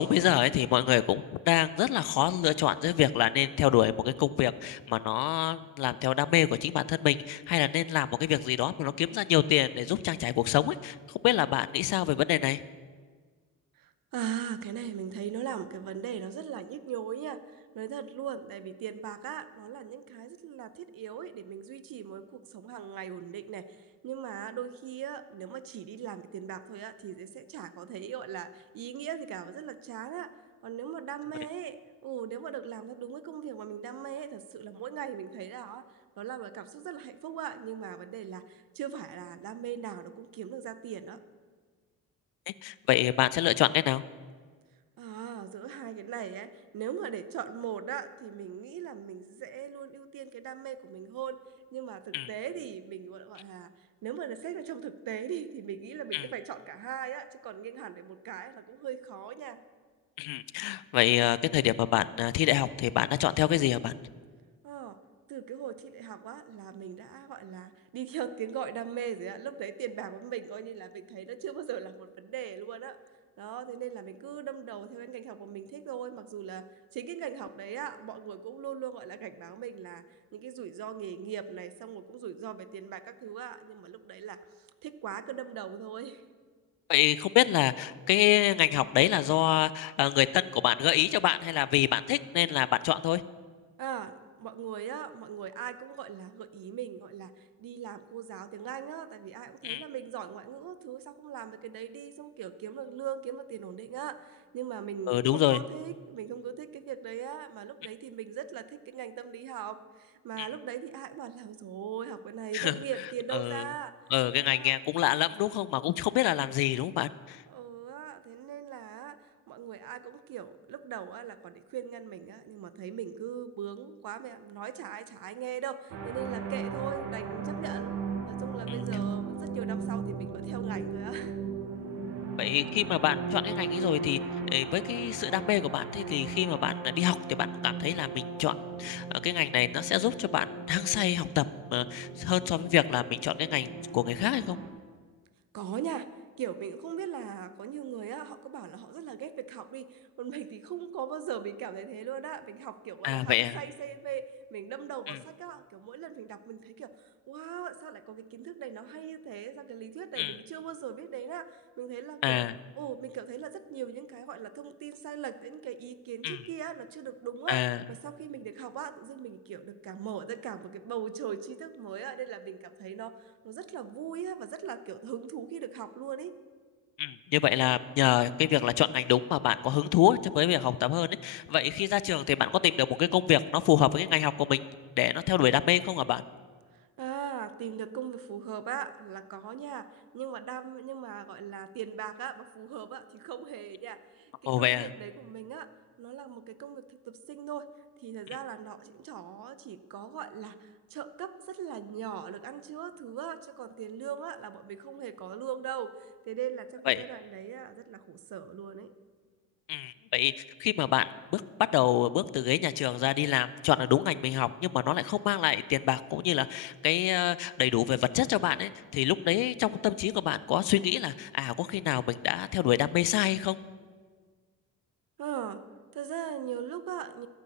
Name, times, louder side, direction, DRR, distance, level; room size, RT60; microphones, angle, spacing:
voice 1, 0.0-11.0 11.2-12.6 42.6-44.0 52.1-52.3 56.1-56.2 60.2-63.9 86.9-93.2 99.6-99.8 105.1-105.6 110.4-110.5 112.5-112.7 113.3-113.6 114.1-117.4 132.4-134.2 134.5-141.4 141.7-144.6 153.0-153.6 155.1-155.2 160.2-160.3 162.2-162.5 166.2-166.4 167.5-167.8 177.0-184.6 185.0-186.2 194.5-194.9 206.9-207.0 209.7-210.3 210.6-211.4 211.7-223.6, left 16 dB, 65° left, 18 dB, 0.5 m, -26 dB
voice 2, 13.8-30.3 30.6-35.8 36.2-41.2 45.0-51.4 51.7-59.6 64.6-65.0 65.3-73.0 73.4-76.7 76.9-80.0 80.3-86.3 93.8-113.9 114.3-114.8 117.5-127.9 128.3-131.4 145.5-146.1 146.4-154.2 154.5-161.5 161.8-162.5 162.7-167.6 167.9-176.3 186.7-195.7 196.0-197.7 198.0-208.9 225.2-225.6 225.9-227.3, right 10 dB, 55° right, 14 dB, 0.8 m, -39 dB
sound 1, 125.9-144.7, right 5 dB, 85° right, 1.3 m, -37 dB
14.0 x 6.1 x 7.0 m, 1.5 s
supercardioid pair, 60°, 40 cm